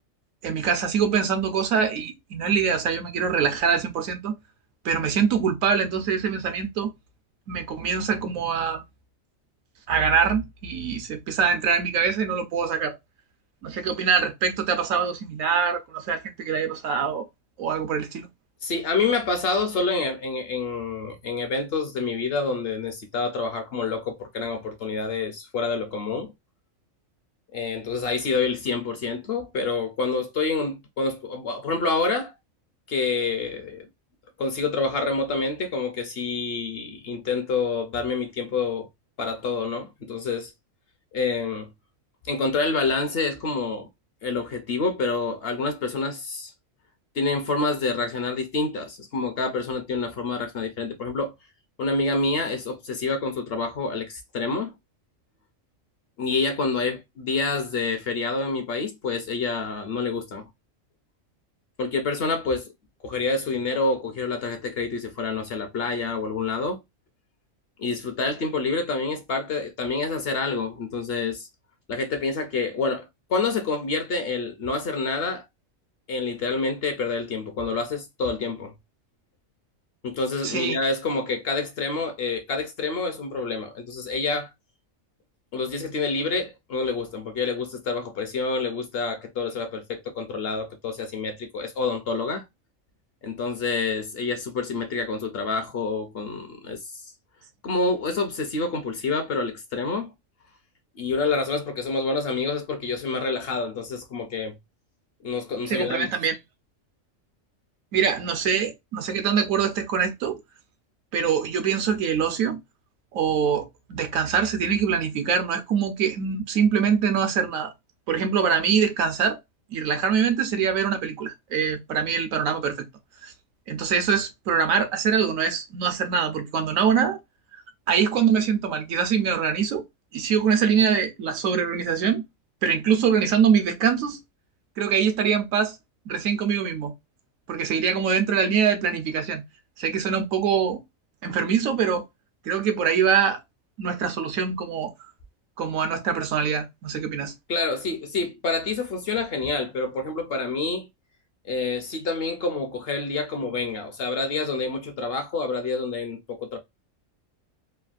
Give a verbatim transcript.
En mi casa sigo pensando cosas y, y no es la idea, o sea, yo me quiero relajar al cien por ciento, pero me siento culpable, entonces ese pensamiento me comienza como a, a ganar y se empieza a entrar en mi cabeza y no lo puedo sacar. No sé qué opinas al respecto, ¿te ha pasado algo similar? ¿Conoces a gente que le haya pasado o algo por el estilo? Sí, a mí me ha pasado solo en, en, en, en eventos de mi vida donde necesitaba trabajar como loco porque eran oportunidades fuera de lo común. Eh, entonces ahí sí doy el cien por ciento, pero cuando estoy en, un- cuando, por ejemplo ahora que consigo trabajar remotamente, como que sí intento darme mi tiempo para todo, ¿no? Entonces, eh, encontrar el balance es como el objetivo, pero algunas personas tienen formas de reaccionar distintas. Es como cada persona tiene una forma de reaccionar diferente. Por ejemplo, una amiga mía es obsesiva con su trabajo al extremo. Y ella cuando hay días de feriado en mi país, pues ella no le gustan. Cualquier persona pues cogería de su dinero o cogiera la tarjeta de crédito y se fuera, no sé, a la playa o a algún lado. Y disfrutar el tiempo libre también es parte, también es hacer algo. Entonces, la gente piensa que, bueno, cuando se convierte el no hacer nada en literalmente perder el tiempo, cuando lo haces todo el tiempo. Entonces, Sí, ya es como que cada extremo, eh, cada extremo es un problema. Entonces, ella los días que tiene libre no le gustan, porque a ella le gusta estar bajo presión, le gusta que todo sea perfecto, controlado, que todo sea simétrico. Es odontóloga, entonces ella es súper simétrica con su trabajo, con, es como, es obsesivo compulsiva, pero al extremo. Y una de las razones por qué somos buenos amigos es porque yo soy más relajado, entonces como que nos, nos se ayudamos. complementan bien. Mira, no sé, no sé qué tan de acuerdo estés con esto, pero yo pienso que el ocio o descansar se tiene que planificar, no es como que mm, simplemente no hacer nada. Por ejemplo, para mí descansar y relajar mi mente sería ver una película. Eh, para mí el panorama perfecto. Entonces eso es programar, hacer algo, no es no hacer nada, porque cuando no hago nada, ahí es cuando me siento mal. Quizás si me organizo y sigo con esa línea de la sobreorganización, pero incluso organizando mis descansos, creo que ahí estaría en paz recién conmigo mismo, porque seguiría como dentro de la línea de planificación. Sé que suena un poco enfermizo, pero creo que por ahí va nuestra solución como, como a nuestra personalidad. No sé qué opinas. Claro, sí, sí, para ti eso funciona genial, pero por ejemplo para mí, eh, sí también como coger el día como venga. O sea, habrá días donde hay mucho trabajo, habrá días donde hay un poco trabajo.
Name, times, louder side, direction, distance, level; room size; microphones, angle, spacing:
voice 1, 0.4-4.3 4.8-6.9 7.5-8.8 9.9-12.9 13.6-17.2 17.6-18.3 80.4-80.8 105.7-106.4 107.9-110.4 111.1-112.6 113.1-117.7 118.1-119.4 119.7-122.9 123.2-123.3 123.7-127.2 127.9-129.8 130.1-132.2 132.6-134.2 134.8-135.8 136.1-136.9 137.5-139.4 139.8-140.8 141.2-142.0 142.4-143.4 143.8-145.1 145.6-147.3, right 7 dB, 80° right, 1.1 m, -24 dB
voice 2, 18.6-26.3 27.5-32.3 32.9-33.9 34.4-38.9 39.2-40.5 41.1-41.7 42.2-43.9 44.2-46.5 47.1-51.3 51.8-54.8 56.2-60.5 61.8-62.7 63.0-66.8 67.8-71.5 71.9-75.4 76.1-78.7 80.0-84.5 85.5-92.4 93.2-97.1 97.6-100.1 101.0-104.6 105.2-106.1 147.5-150.9 151.5-156.6, left 4 dB, 60° left, 0.7 m, -27 dB
3.3 x 2.2 x 2.4 m
omnidirectional pair, 1.4 m